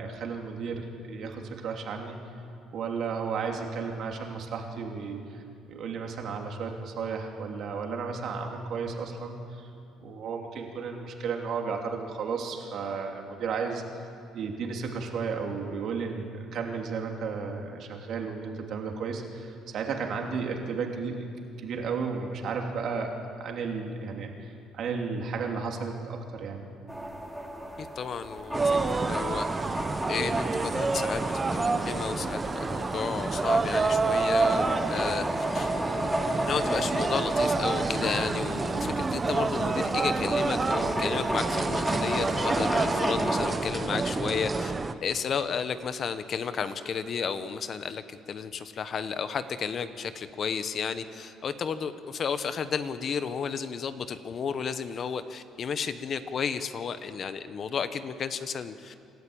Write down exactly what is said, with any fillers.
يخلّي المدير ياخد فكرة وحشة عني، والّا هو عايز يتكلّم معايا عشان مصلحتي وي ويقول لي مثلًا على شوية نصايح، والّا والّا أنا مثلًا عامل كويس أصلًا، وهو ممكن يكون المشكلة إن هو بيعترض وخلاص، فالمدير عايز يدّيني ثقة شوية أو يقول لي كمّل زي ما أنت شغّال واللي أنت بتعمله ده كويس. ساعتها كان عندي ارتباك كبي كبير أوي ومش عارف بقى أنهي ال يعني أنهي الحاجة اللي حصلت أكتر يعني. أكيد طبعًا، وفي الموضوع هو آآ الانتقادات ساعات بتبقى مؤلمة وساعات بيبقى الموضوع صعب يعني شوية، وبيبقى اللي هو ما بتبقاش الموضوع لطيف أوي كده يعني، وفكرة إن أنت برضه المدير ييجي يكلمك أو يكلمك معاك في النقطة ديّة واخد انفراد مثلًا ويتكلم معاك شوية، آآ سواء قال لك مثلًا يكلمك على المشكلة دي أو مثلًا قال لك أنت لازم تشوف لها حل أو حتى كلمك بشكل كويس يعني، أو أنت برضه في الأول وفي الآخر ده المدير وهو لازم يضبّط الأمور ولازم اللي هو يمشّي الدنيا كويس، فهو ال يعني الموضوع أكيد ما كانش مثلًا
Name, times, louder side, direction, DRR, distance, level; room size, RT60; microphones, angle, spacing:
voice 1, 0.0-2.2 2.7-5.4 5.7-9.7 10.0-14.1 14.3-21.3 21.6-26.6, right 5 dB, 60° right, 2 dB, 2.9 m, -33 dB
sound 1, 26.9-43.5, equal, ahead, 2.7 m, -33 dB
voice 2, 27.8-29.5 30.1-35.3 35.5-35.7 36.5-44.7 45.0-58.9, left 6 dB, 45° left, 12 dB, 1.0 m, -32 dB
sound 2, 28.5-44.9, right 3 dB, 20° right, 1.0 m, -28 dB
26.5 x 13.5 x 8.7 m, 2.5 s
cardioid pair, 120°, 0 cm